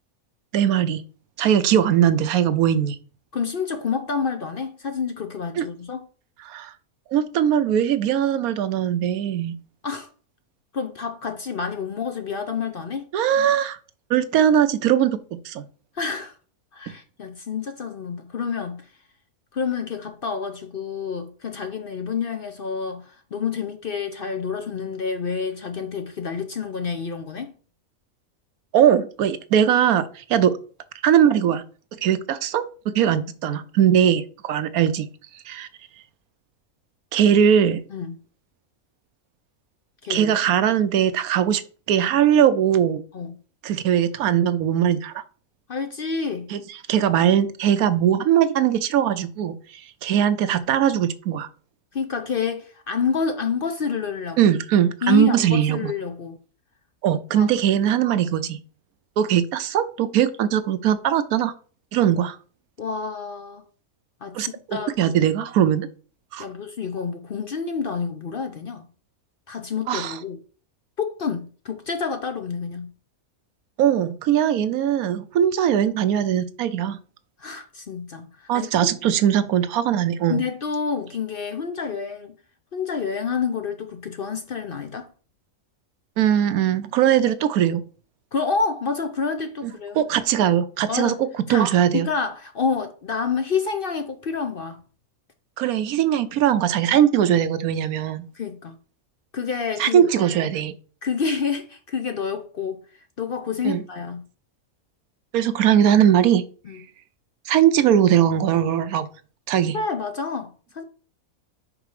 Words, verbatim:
내 말이. 자기가 기억 안 나는데 자기가 뭐 했니? 그럼 심지어 고맙다는 말도 안 해? 사진 그렇게 많이 응, 찍어줘서? 고맙단 말 왜 해? 미안하단 말도 안 하는데. 그럼 밥 같이 많이 못 먹어서 미안하단 말도 안 해? 절대 안 하지. 들어본 적도 없어. 야, 진짜 짜증난다. 그러면, 그러면 걔 갔다 와가지고, 그냥 자기는 일본 여행에서 너무 재밌게 잘 놀아줬는데 왜 자기한테 그렇게 난리치는 거냐, 이런 거네? 어, 그 내가, 야, 너 하는 말이 그거야. 너 계획 짰어? 너 계획 안 짰잖아. 근데 그거 알, 알지? 걔를, 응. 걔가 걔를, 가라는데 다 가고 싶게 하려고 어. 그 계획에 토 안 난 거 뭔 말인지 알아? 알지? 걔, 걔가 말, 걔가 뭐 한마디 하는 게 싫어가지고 걔한테 다 따라주고 싶은 거야. 그니까 걔 안 거, 안 거스르려고. 응, 응, 안 미리 안 거슬리려고. 거스르려고. 어, 근데 아, 걔는 하는 말이 이거지. 너 계획 짰어? 너 계획도 안 짜고 너 그냥 따라왔잖아. 이러는 거야. 와. 아, 그래서 진짜. 어떻게 해야 돼, 내가? 그러면은? 야, 무슨 이거 뭐 공주님도 아니고 뭐라 해야 되냐? 다 지멋대로고. 폭군, 독재자가 따로 없네, 그냥. 어, 그냥 얘는 혼자 여행 다녀야 되는 스타일이야. 진짜. 아, 아니, 진짜 아직도 지금 사건도 화가 나네. 어. 근데 또 웃긴 게 혼자 여행, 혼자 여행하는 거를 또 그렇게 좋아하는 스타일은 아니다? 음, 음. 그런 애들은 또 그래요. 그럼, 어, 맞아. 그런 애들 또 음, 꼭 그래요. 같이 가요. 같이 가서 어, 꼭 고통을 자, 줘야 돼요. 그러니까, 어, 남 희생양이 꼭 필요한 거야. 그래, 희생양이 필요한 거야. 자기 사진 찍어줘야 되거든, 왜냐면. 그니까. 그게, 사진 찍어줘야 그게, 돼. 그게, 그게 너였고, 너가 응. 고생했다, 야. 그래서 그랑이도 하는 말이 응. 사진 찍으려고 데려간 거라고. 자기. 그래, 맞아. 사,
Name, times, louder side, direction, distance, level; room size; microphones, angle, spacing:
voice 1, 0.5-1.0 1.4-3.0 5.6-5.7 6.4-6.7 7.1-9.5 13.1-13.8 14.1-15.2 15.4-15.6 28.7-30.6 31.0-31.6 32.0-35.1 35.5-35.7 37.1-37.8 40.1-41.6 41.9-43.0 43.6-45.2 46.5-46.6 46.9-51.5 54.4-55.9 57.0-58.6 59.2-61.5 61.9-62.4 64.3-65.9 66.3-66.5 69.9-70.1 73.8-77.0 78.5-80.4 86.2-87.8 89.6-91.2 91.5-92.1 95.6-98.2 99.8-100.7 103.6-103.8 105.3-106.4 107.5-109.1 109.5-109.8, right 9 dB, 80° right, 1.1 m, -20 dB
voice 2, 3.3-6.1 9.8-10.1 10.7-13.1 15.9-16.3 16.7-18.8 19.5-27.5 37.9-38.2 40.0-40.3 43.1-43.4 45.7-46.5 51.9-54.4 55.0-56.4 57.3-57.5 62.8-63.6 64.2-65.1 66.4-68.9 69.5-70.4 71.0-72.9 77.4-78.9 80.3-82.4 82.7-85.1 88.3-90.0 90.9-91.2 91.5-91.7 91.9-94.8 98.3-98.8 99.3-100.1 101.0-102.8 103.2-104.2 106.6-106.8 109.7-110.8, left 5 dB, 50° left, 0.7 m, -28 dB
5.5 x 5.0 x 4.8 m
omnidirectional pair, 1.5 m